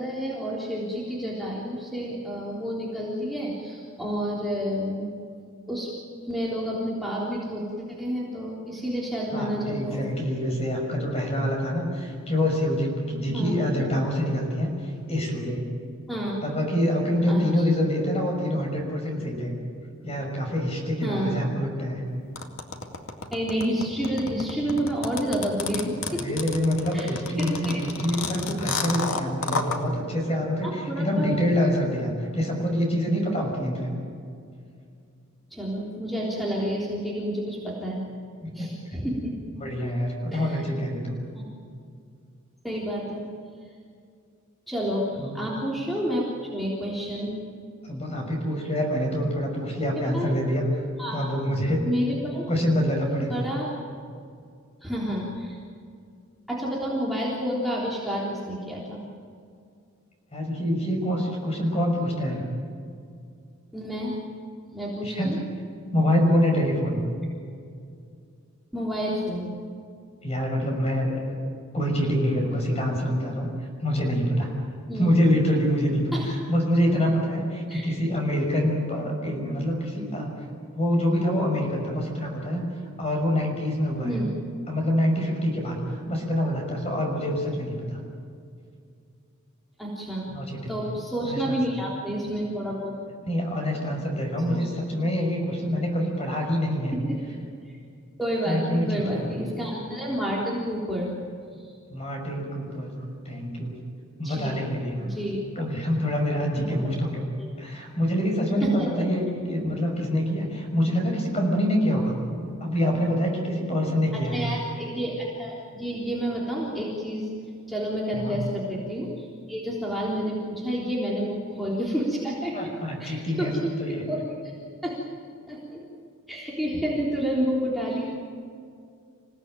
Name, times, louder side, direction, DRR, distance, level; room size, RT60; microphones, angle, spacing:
voice 1, 0.0-5.1 5.7-5.9 6.2-10.0 13.3-13.5 16.1-16.4 17.3-17.6 21.0-21.4 23.3-26.2 26.9-27.1 27.4-27.8 30.6-31.3 35.5-38.0 38.5-39.4 40.3-40.6 41.3-41.4 42.6-43.3 44.7-47.4 50.1-50.3 51.0-51.4 51.8-52.5 52.9-53.7 54.8-55.6 56.5-59.0 63.7-64.2 64.7-65.4 68.7-69.5 74.9-75.1 76.1-76.3 77.7-77.9 84.0-84.3 89.8-90.2 90.7-92.9 94.5-94.7 96.9-97.3 98.2-101.1 101.6-101.7 104.2-104.6 105.0-105.5 106.8-107.0 107.4-107.5 108.6-109.1 114.1-117.3 117.7-122.5 123.0-123.7 124.1-124.3 124.8-125.0 125.5-125.8 126.3-128.1, equal, ahead, -5 dB, 3.6 m, -29 dB
voice 2, 9.3-15.7 16.4-19.5 20.0-22.0 26.1-33.9 38.4-38.7 39.6-41.2 45.2-45.3 47.8-50.6 51.1-51.9 52.5-53.4 60.3-62.4 65.0-65.3 65.9-67.0 70.2-71.4 71.7-73.5 73.8-74.5 74.9-80.3 80.7-82.6 83.0-84.2 84.7-88.0 90.3-90.8 91.2-91.6 93.2-97.0 98.4-99.3 101.9-103.0 103.2-103.8 104.2-105.1 105.6-107.2 107.6-112.2 112.6-114.4 118.1-118.4 122.5-124.0, equal, 30° left, 1 dB, 6.0 m, -26 dB
sound 1, 22.4-29.8, left 4 dB, 75° left, 2.2 m, -30 dB
27.5 x 17.5 x 9.1 m, 2.3 s
head